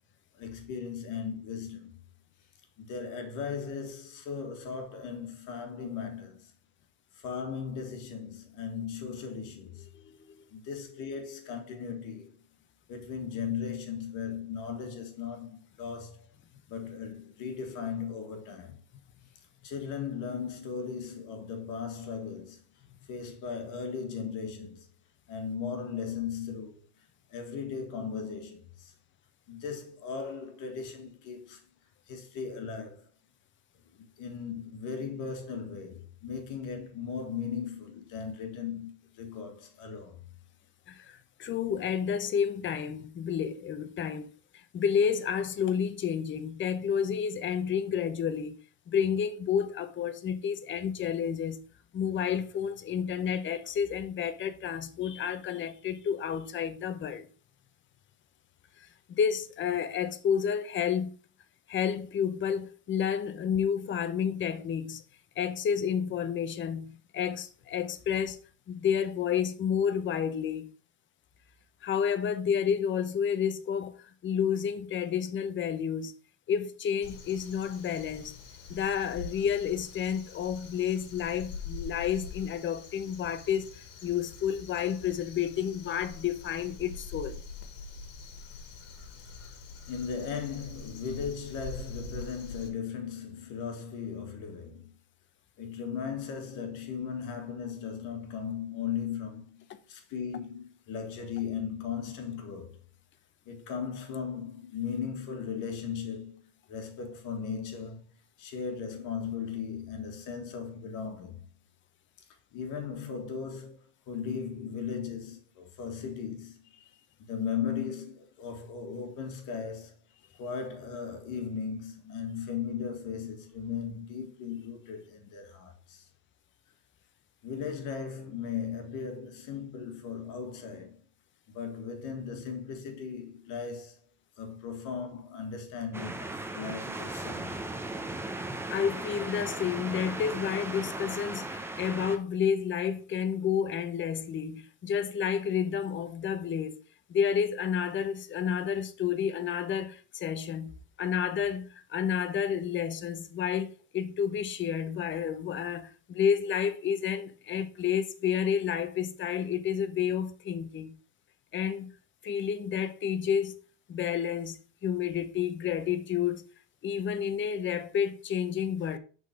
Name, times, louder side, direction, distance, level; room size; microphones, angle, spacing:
voice 1, 0.4-2.0 2.8-6.5 7.1-9.9 10.5-12.3 12.9-16.3 16.7-18.9 19.6-22.6 23.1-24.9 25.3-26.8 27.3-28.9 29.5-31.6 32.1-33.1 33.9-40.2 89.9-94.9 95.6-102.8 103.5-106.4 106.7-108.1 108.4-111.5 112.5-113.8 114.1-116.9 117.3-120.0 120.3-126.1 127.4-131.0 131.5-134.0 134.4-137.5, left 6 dB, 55° left, 1.9 m, -37 dB
voice 2, 10.0-10.3 40.9-44.3 44.5-48.6 48.9-51.6 51.9-57.3 58.8-61.1 61.7-65.0 65.4-68.4 68.7-70.7 71.8-74.0 74.2-76.1 76.5-78.3 78.7-83.8 84.0-87.4 138.4-146.8 147.1-150.7 151.0-161.0 161.5-161.9 162.2-163.5 163.9-166.4 166.8-169.0, left 8 dB, 30° left, 0.8 m, -30 dB
Crow, 77.0-92.7, left 4 dB, 80° left, 1.7 m, -44 dB
sound 1, 135.9-142.2, right 2 dB, 5° right, 0.7 m, -37 dB
6.1 x 4.0 x 5.0 m
supercardioid pair, 110°, 37 cm